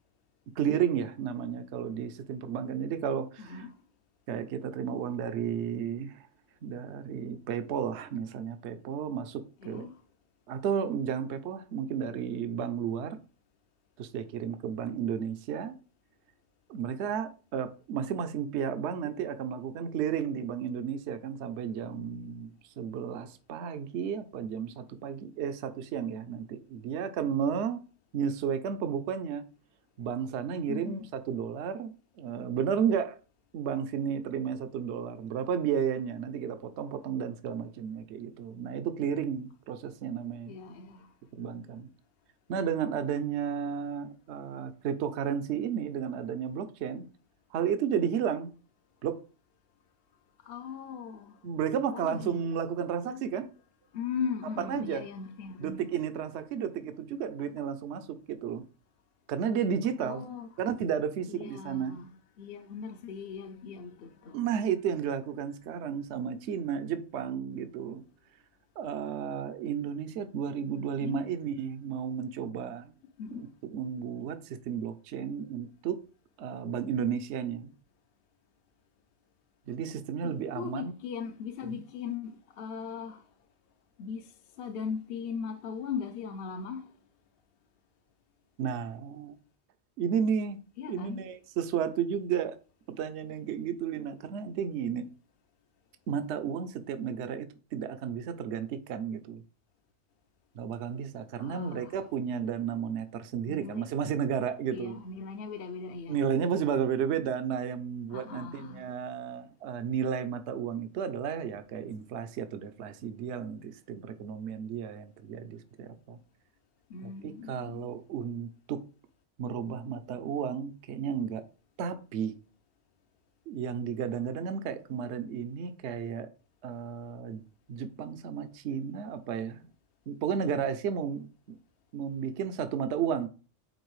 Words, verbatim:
clearing ya namanya kalau di sistem perbankan. Jadi kalau kayak kita terima uang dari dari PayPal lah misalnya, PayPal masuk ke atau jangan PayPal, mungkin dari bank luar, terus dia kirim ke Bank Indonesia. Mereka masing-masing uh, pihak bank nanti akan melakukan clearing di Bank Indonesia kan sampai jam sebelas pagi apa jam satu pagi eh satu siang ya nanti. Dia akan menyesuaikan pembukuannya. Bank sana ngirim satu dolar, uh, bener nggak bank sini terima satu dolar? Berapa biayanya? Nanti kita potong-potong dan segala macamnya kayak gitu. Nah itu clearing prosesnya namanya ya, ya. Perbankan. Nah, dengan adanya uh, cryptocurrency ini, dengan adanya blockchain, hal itu jadi hilang. Blok. Oh. Mereka bakal oh, langsung iya. melakukan transaksi kan? Mm, Kapan mm, aja. Iya, iya. Detik ini transaksi, detik itu juga duitnya langsung masuk gitu loh. Karena dia digital, oh. karena tidak ada fisik iya. di sana. Iya, benar sih. Iya, iya, betul, betul. Nah, itu yang dilakukan sekarang sama Cina, Jepang gitu. Uh, Indonesia dua ribu dua puluh lima ini mau mencoba hmm. untuk membuat sistem blockchain untuk uh, Bank Indonesianya. Jadi sistemnya lebih aman. Bikin, bisa bikin, uh, bisa gantiin mata uang nggak sih lama-lama? Nah, ini nih, ya, ini kan? nih sesuatu juga pertanyaan yang kayak gitu, Lina. Karena nanti gini. Mata uang setiap negara itu tidak akan bisa tergantikan gitu, nggak bakal bisa karena oh. mereka punya dana moneter sendiri kan masing-masing negara gitu. Iya, nilainya beda-beda ya. Nilainya pasti bakal beda-beda. Nah yang buat ah. nantinya uh, nilai mata uang itu adalah ya kayak inflasi atau deflasi dia nanti sistem perekonomian dia yang terjadi seperti apa. Hmm. Tapi kalau untuk merubah mata uang kayaknya enggak. Tapi yang digadang-gadang kan kayak kemarin ini kayak uh, Jepang sama Cina apa ya, pokoknya negara Asia mau membuat satu mata uang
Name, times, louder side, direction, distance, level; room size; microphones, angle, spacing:
voice 1, 0.6-3.6 4.3-6.2 6.6-9.9 10.5-13.2 14.0-15.7 16.7-27.8 28.1-29.4 30.0-33.2 33.5-40.5 41.4-41.9 42.5-47.1 47.5-48.5 49.0-49.2 51.4-53.5 54.6-55.0 55.6-58.6 59.3-60.2 60.6-62.0 64.3-68.0 68.8-72.9 73.3-76.0 76.4-77.7 79.7-80.9 81.7-81.8 88.6-89.4 90.0-90.6 90.9-92.5 92.9-95.1 96.1-99.4 100.6-105.0 106.1-116.2 117.2-118.8 119.4-121.4 121.8-122.4 123.5-126.3 126.6-127.4 127.7-129.7 130.1-131.6 131.9-133.3, right 8 dB, 70° right, 0.9 m, -33 dB
voice 2, 3.4-3.7 9.6-10.0 30.7-31.1 40.5-41.1 50.4-51.4 51.9-52.4 53.1-53.2 53.9-56.0 60.0-60.5 61.3-64.7 71.0-71.2 73.2-73.5 80.2-83.3 84.0-86.9 90.8-91.2 101.4-102.0 103.5-103.9 104.7-106.2 108.1-108.9 116.9-118.0, left 6 dB, 60° left, 0.7 m, -39 dB
7.9 x 4.3 x 3.1 m
omnidirectional pair, 1.2 m